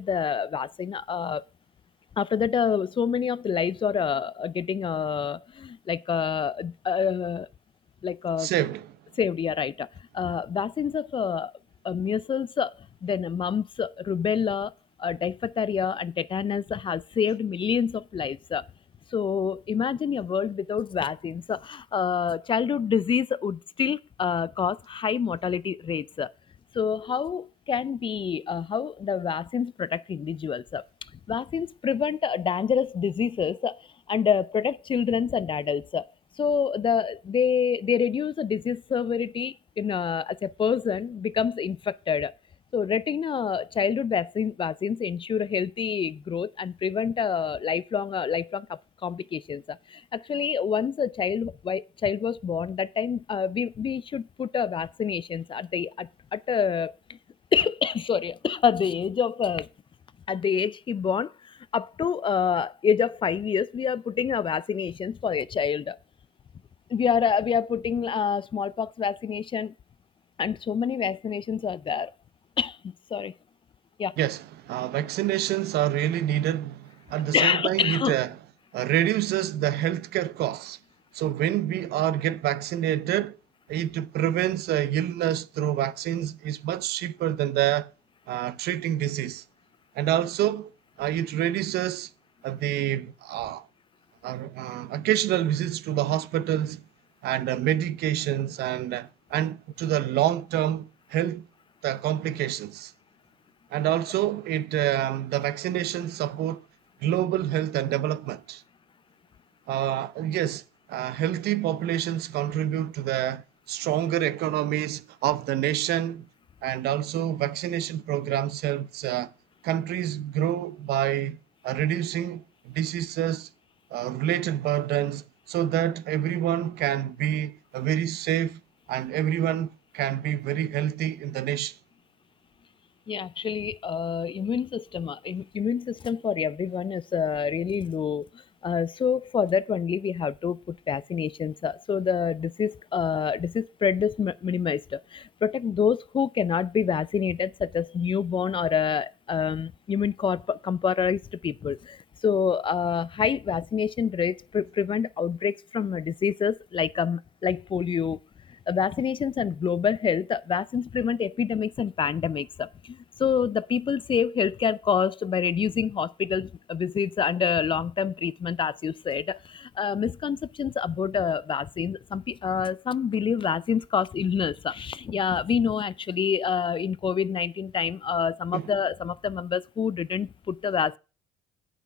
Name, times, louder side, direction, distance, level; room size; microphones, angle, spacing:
voice 1, 0.0-1.4 2.2-7.5 8.0-8.5 9.2-9.9 10.1-11.5 11.8-12.8 13.0-14.7 15.0-18.6 19.1-26.3 26.7-30.8 31.3-33.8 34.1-36.1 36.4-42.3 42.7-57.2 57.5-59.7 60.3-66.0 66.9-69.7 70.4-72.1 72.6-73.3 74.0-74.2 77.3-78.1 133.1-138.3 138.6-158.2 158.7-181.0, left 7 dB, 30° left, 0.4 m, -27 dB
voice 2, 8.4-9.0 74.2-78.3 78.7-80.8 81.1-83.4 83.7-87.9 88.3-89.4 89.9-90.7 91.0-92.1 92.4-93.7 94.2-96.8 97.2-101.5 101.8-102.9 103.7-106.6 107.0-108.6 109.7-110.6 110.9-116.2 116.6-119.3 119.6-121.4 121.6-123.5 123.9-128.6 128.9-131.8 178.5-178.7, right 12 dB, 70° right, 0.7 m, -27 dB
8.3 x 5.8 x 5.4 m
cardioid pair, 110°, 17 cm